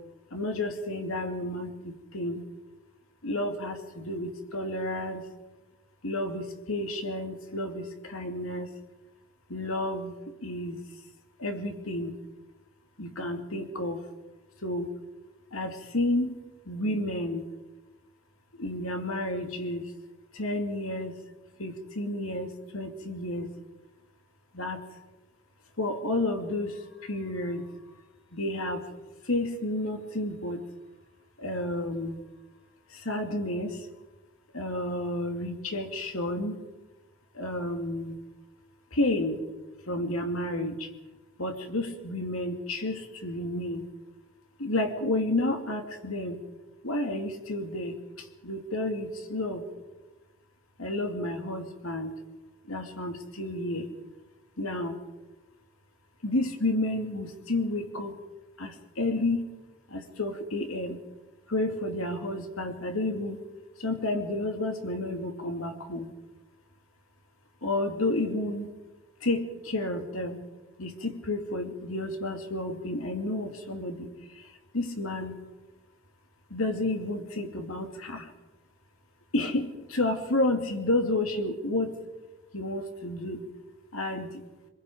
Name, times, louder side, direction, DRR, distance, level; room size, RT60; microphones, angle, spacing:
voice 1, 0.3-2.4 3.2-5.2 6.0-8.7 9.5-10.1 10.4-10.8 11.4-12.1 13.0-14.0 14.6-14.9 15.5-16.3 16.7-17.5 18.6-19.9 20.3-21.1 21.6-23.5 24.5-24.8 25.8-27.7 28.3-28.8 29.3-30.6 31.4-32.2 32.9-33.9 34.5-36.6 37.3-38.1 38.9-39.4 39.9-40.9 41.4-43.9 44.6-46.4 46.8-49.6 50.8-52.1 52.6-53.9 54.6-55.0 56.2-58.2 58.6-59.4 59.9-61.0 61.5-63.4 63.8-66.1 67.6-68.7 69.2-70.4 70.8-74.1 74.4-74.5 74.7-75.4 76.5-78.3 79.3-82.0 82.5-83.4 83.9-84.3, left 1 dB, 90° left, 5 dB, 2.7 m, -31 dB
25.0 x 22.0 x 5.1 m, 1.1 s
head